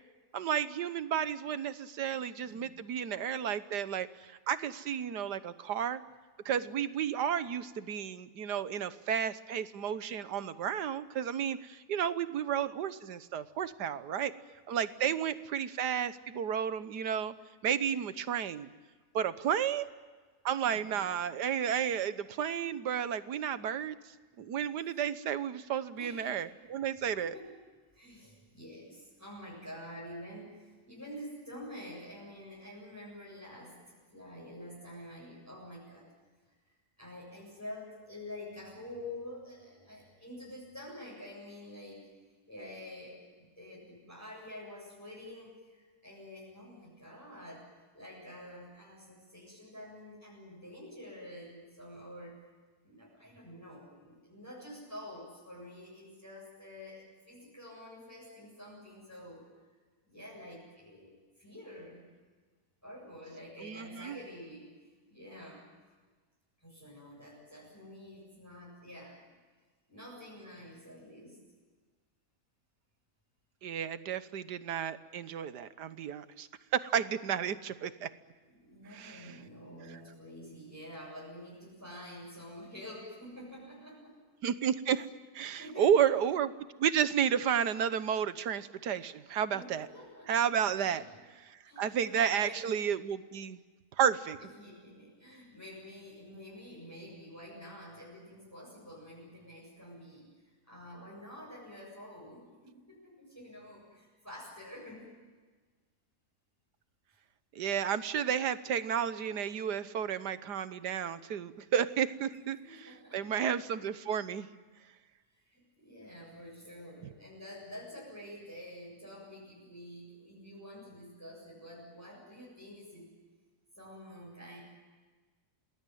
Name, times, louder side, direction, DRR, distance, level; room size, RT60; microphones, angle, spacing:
voice 1, 0.3-6.0 6.4-14.3 14.7-17.3 17.6-18.7 19.1-19.9 20.4-24.0 24.4-27.3 63.6-64.2 73.6-76.5 76.7-78.1 78.9-79.4 84.4-85.1 85.3-86.5 86.8-89.9 90.3-91.0 91.5-93.6 94.0-94.4 107.5-112.6 113.1-114.5, right 8 dB, 80° right, 14 dB, 1.7 m, -32 dB
voice 2, 2.1-2.8 14.9-15.2 20.6-21.1 24.9-25.0 26.0-26.5 27.2-27.6 27.9-36.1 36.5-36.6 37.0-42.1 42.5-47.7 47.9-52.4 52.8-59.5 60.1-61.1 61.4-62.0 62.8-64.7 65.1-65.7 66.6-69.2 69.9-71.4 78.4-84.2 84.8-84.9 85.6-86.3 89.5-91.2 91.6-92.7 94.4-105.3 112.3-113.6 115.3-123.1 123.8-124.6, left 1 dB, 10° left, -6 dB, 7.7 m, -48 dB
28.5 x 20.0 x 9.3 m, 1.4 s
omnidirectional pair, 1.7 m